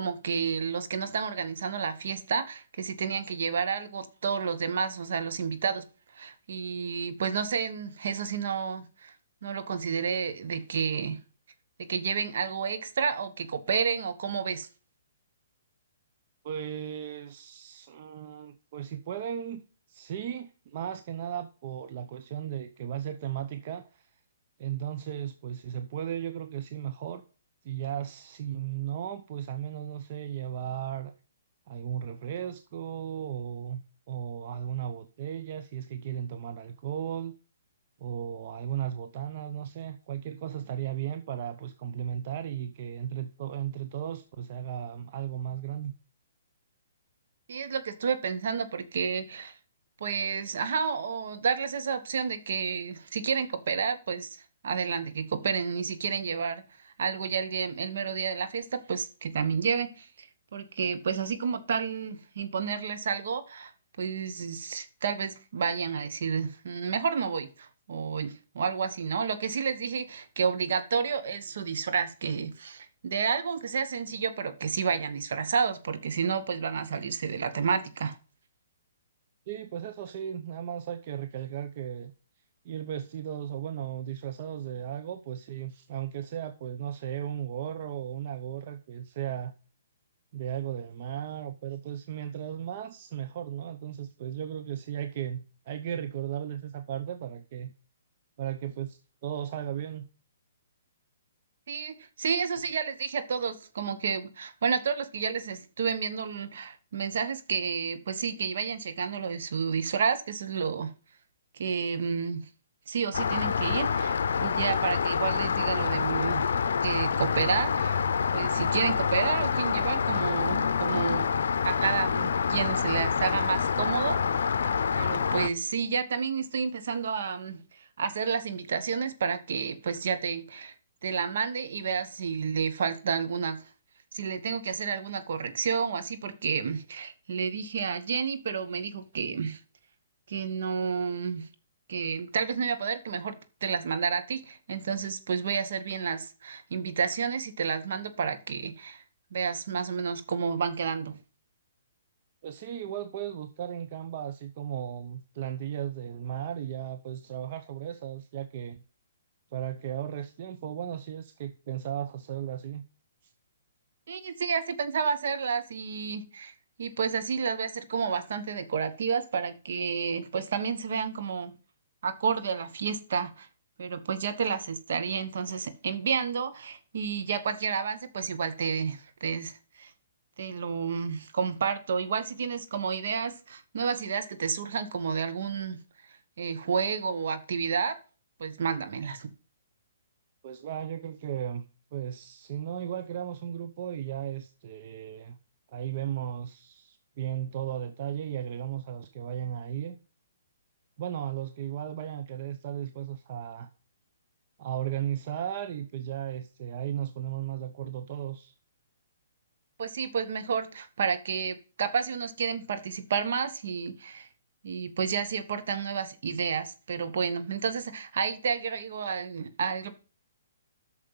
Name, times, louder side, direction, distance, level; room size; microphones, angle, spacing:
voice 1, 0.0-5.8 6.1-9.1 9.4-11.2 11.8-14.7 47.5-49.5 50.0-60.3 60.5-63.7 64.0-78.2 101.7-110.9 111.5-112.5 112.9-116.5 116.8-118.0 118.3-121.3 121.6-124.2 124.9-130.7 131.0-133.6 134.1-139.6 140.3-141.5 141.9-149.0 149.3-151.2 164.1-166.5 166.8-171.6 172.0-173.5 173.8-179.9 180.4-185.8 186.4-188.0 188.4-189.3 209.8-214.3 214.6-219.9, right 6 dB, 65° right, 1.3 m, -30 dB
voice 2, 16.4-19.6 19.9-24.1 24.6-27.2 27.6-31.1 31.7-37.3 38.0-46.0 79.5-82.1 82.6-89.5 90.3-97.7 98.4-100.0 152.4-158.8 159.5-162.8 163.2-163.3 190.4-191.6 191.9-195.4 195.7-200.0 201.0-203.7 204.6-208.5, right 10 dB, 50° right, 0.8 m, -35 dB
Rain, 113.1-125.5, left 6 dB, 70° left, 0.6 m, -27 dB
8.9 x 6.5 x 5.6 m
hypercardioid pair, 140°, 0 cm